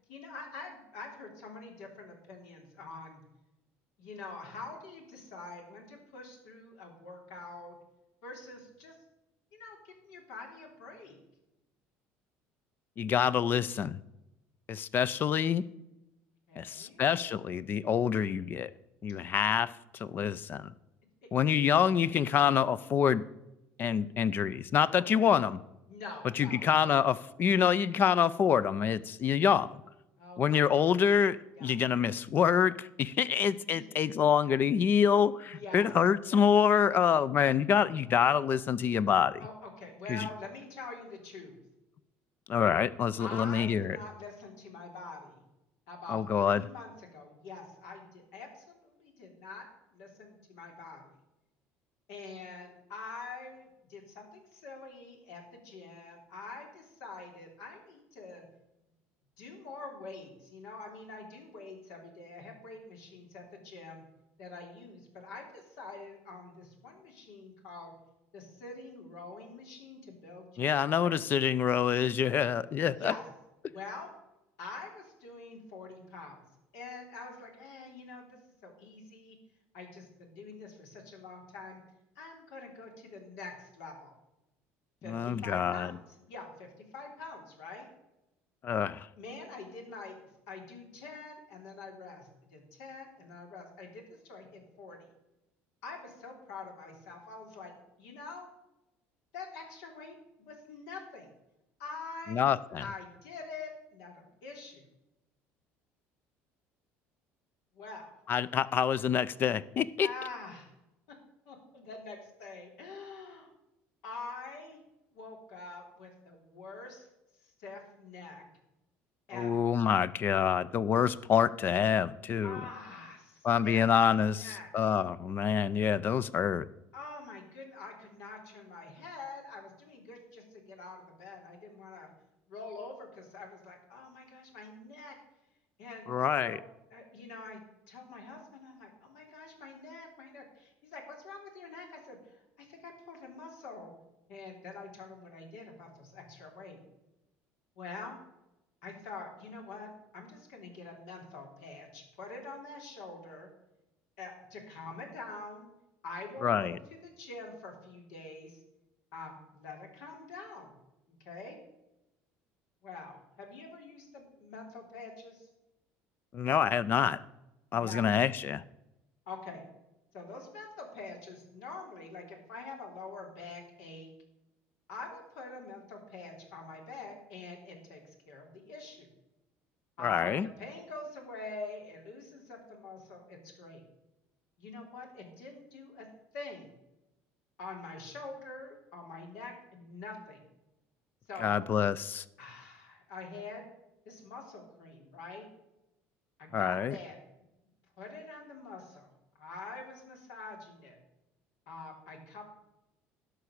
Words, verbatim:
You know, I I've I've heard so many different opinions on, you know, how do you decide when to push through a workout versus just, you know, giving your body a break? You gotta listen, especially Okay. especially the older you get. You have to listen. It When you're young, you can kinda afford in injuries. Not that you want them, No, but you could no. kinda aff you know, you'd kinda afford them. It's you're young. When you're Okay. older, you're Yes. gonna miss work. It's it takes longer to heal. It Yes. hurts more. Oh, man, you got you gotta listen to your body Oh, okay. 'cause Well, you let me tell you the truth. Alright, let's let me I hear did it. not listen to my body. Oh, About three god. months ago, yes, I di absolutely did not listen to my body. And I did something silly at the gym. I decided I need to do more weights, you know? I mean, I do weights every day. I have weight machines at the gym that I use, but I decided on this one machine called the sitting rowing machine to build your Yeah, I know what a strength. sitting row is. Yeah, yeah. Yes. Well, I was doing forty pounds, and I was like, "Eh, you know, this is so easy. I just been doing this for such a long time. I'm gonna go to the next level." Oh fifty-five god. pounds. Yeah, fifty-five pounds, right? Ugh. Man, I did my I do ten and then I rest. I did ten and then I rest. I did this till I hit forty. I was so proud of myself. I was like, "You know, that extra weight was nothing. I Nothing. I did it, not an issue." Well, I ho how was the next day? ah, the next day, I woke up with the worst stiff neck ever. Oh my god, the worst part to have too. Ah, If I'm being stiff honest. neck. Oh, man, yeah, those hurt. Oh my goodness, I could not turn my head. I was doing good just to get out of the bed. I didn't wanna roll over because I was like, "Oh my gosh, my neck." And Right. so, uh, you know, I told my husband, I'm like, "Oh my gosh, my neck, my neck." He's like, "What's wrong with your neck?" I said, "I think I pulled a muscle." And then I told him what I did about those extra weight. Well, I thought, "You know what? I'm just gonna get a menthol patch, put it on that shoulder, uh, to calm it down. I won't go Right. to the gym for a few days, um, let it calm down." Okay? Well, have you ever used the menthol patches? No, I have not. I was gonna Well, ask you. okay. So those menthol patches, normally, like if I have a lower back ache, I will put a menthol patch on my back and it takes care of the issue. Uh, the Right. pain goes away, it loosens up the muscle, it's great. You know what? It didn't do a thing on my shoulder, on my neck, nothing. So God bless. I had this muscle cream, right? I got Alright. that, put it on the muscle. I was massaging it. Um, I cupped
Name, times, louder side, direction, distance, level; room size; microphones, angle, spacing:
voice 1, 0.1-3.2 4.0-7.8 8.2-9.0 9.5-11.2 16.5-17.0 24.9-25.4 25.9-26.9 30.2-30.7 31.5-31.7 33.6-33.9 35.5-35.9 36.3-36.4 36.8-37.0 39.4-41.6 43.2-45.4 45.9-49.7 49.9-51.2 52.1-58.4 59.4-64.0 64.4-67.9 68.3-71.2 72.9-73.2 73.7-74.1 74.6-76.5 76.7-79.4 79.7-81.8 82.1-84.1 85.0-87.9 89.2-90.2 90.5-95.1 95.8-97.7 98.0-98.5 99.3-101.3 101.8-102.4 102.8-104.9 107.7-108.2 110.0-110.7 111.5-113.5 114.0-114.8 115.1-117.1 117.4-118.4 119.3-119.7 122.4-123.8 124.3-124.7 126.9-132.1 132.5-135.2 135.8-136.1 136.4-136.6 136.9-137.6 137.9-143.9 144.3-146.8 147.8-148.2 148.8-153.5 154.2-155.7 156.0-158.6 159.1-160.8 161.2-161.6 162.8-165.5 167.7-168.1 169.3-169.6 170.1-174.1 174.9-179.1 180.0-183.8 184.6-186.1 186.3-186.8 187.6-190.4 191.3-191.6 192.4-193.7 194.0-195.5 196.4-197.2 198.0-201.0 201.7-202.4, left 3 dB, 80° left, 3.2 m, -46 dB
voice 2, 13.0-14.0 14.7-15.6 16.6-18.7 19.0-19.7 20.0-20.6 21.3-23.2 23.8-25.6 26.4-29.7 30.4-39.4 40.1-40.3 42.5-44.0 46.1-46.6 70.6-73.1 85.1-85.9 88.6-89.1 102.3-102.8 108.3-110.1 119.3-122.6 123.4-126.7 136.1-136.6 156.4-156.8 166.3-167.2 167.7-168.6 180.0-180.5 191.4-192.2 196.5-196.9, left 8 dB, 40° left, 0.5 m, -27 dB
11.5 x 6.0 x 6.5 m
cardioid pair, 115°, 5 cm